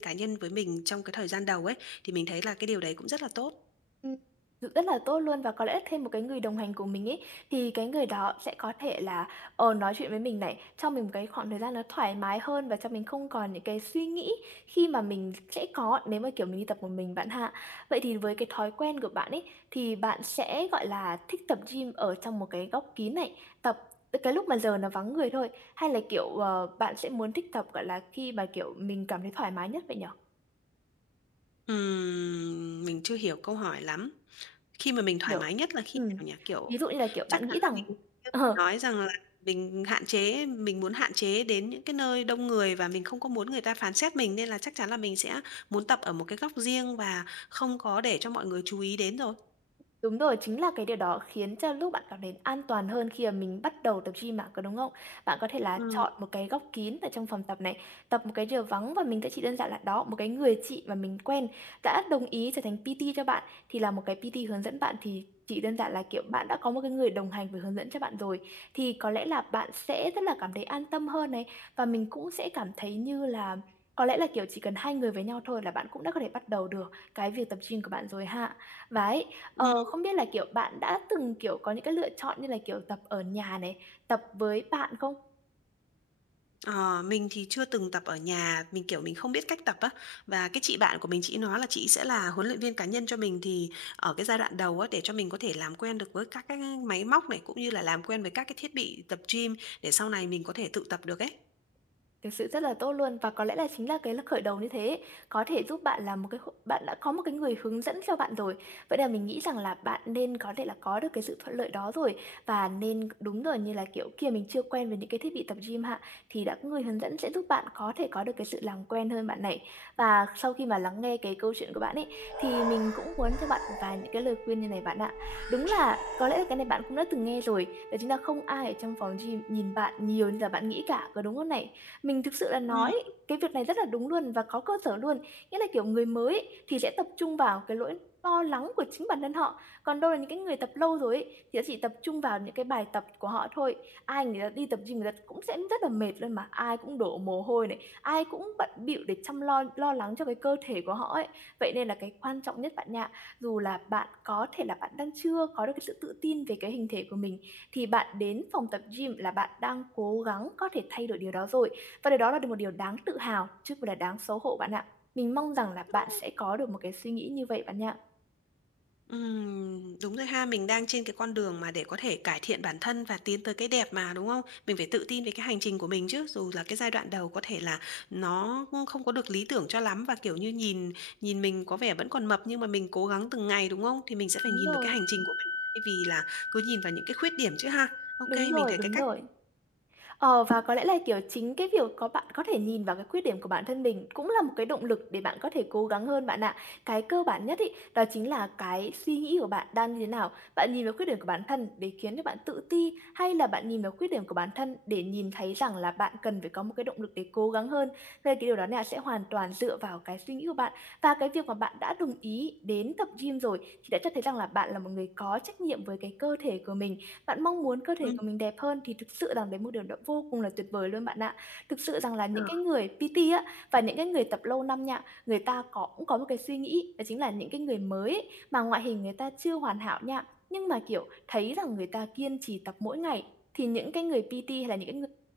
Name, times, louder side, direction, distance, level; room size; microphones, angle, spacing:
voice 1, 0.0-3.5 31.7-36.7 37.0-37.8 38.6-49.4 55.8-56.1 79.6-79.9 86.6-101.3 132.7-132.9 165.9-166.2 169.1-187.9 188.2-189.0 218.0-218.2 222.3-222.6, left 8 dB, 90° left, 0.3 m, -32 dB
voice 2, 4.6-23.8 24.2-30.1 35.3-35.4 35.9-36.2 36.7-37.8 38.3-38.6 50.0-65.2 65.5-73.6 74.0-85.2 102.2-133.0 133.3-164.8 165.2-168.0 184.5-184.9 188.3-189.2 190.0-230.2 230.5-233.2 233.5-235.1, right 1 dB, 10° right, 0.4 m, -32 dB
Human voice, 121.8-121.9 122.2-124.2 125.1-126.8, equal, 90° right, 4.3 m, -37 dB
Wind instrument woodwind instrument, 122.0-131.2, right 3 dB, 50° right, 3.3 m, -45 dB
Wind instrument woodwind instrument 2, 184.3-189.0, left 4 dB, 15° left, 1.1 m, -35 dB
16.5 x 5.9 x 4.0 m
head